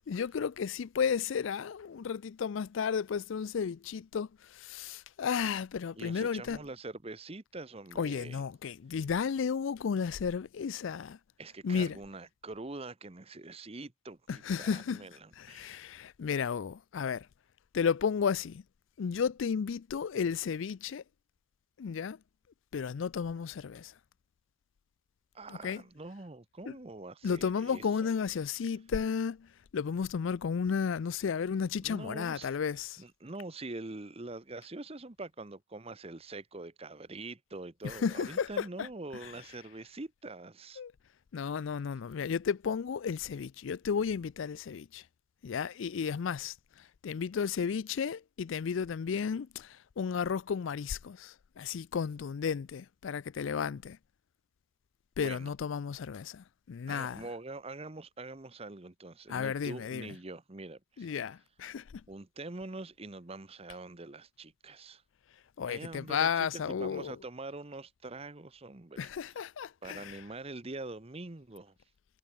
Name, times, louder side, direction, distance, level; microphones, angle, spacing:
voice 1, 0.1-6.6 8.0-11.2 11.6-12.0 14.3-15.0 15.4-17.3 17.7-18.6 19.0-21.0 21.8-22.2 22.7-23.9 25.5-25.8 26.7-26.8 27.2-33.0 37.8-38.9 39.2-39.3 40.8-40.9 41.3-45.0 45.4-54.0 55.2-57.2 59.3-60.1 61.0-62.0 65.6-67.2 69.0-70.2, left 6 dB, 65° left, 0.4 m, -33 dB
voice 2, 6.0-8.4 11.4-15.8 25.3-28.1 31.8-32.6 33.0-40.8 55.2-55.5 56.9-61.1 62.1-65.0 65.7-69.1 69.8-71.7, right 2 dB, 30° right, 0.9 m, -44 dB
head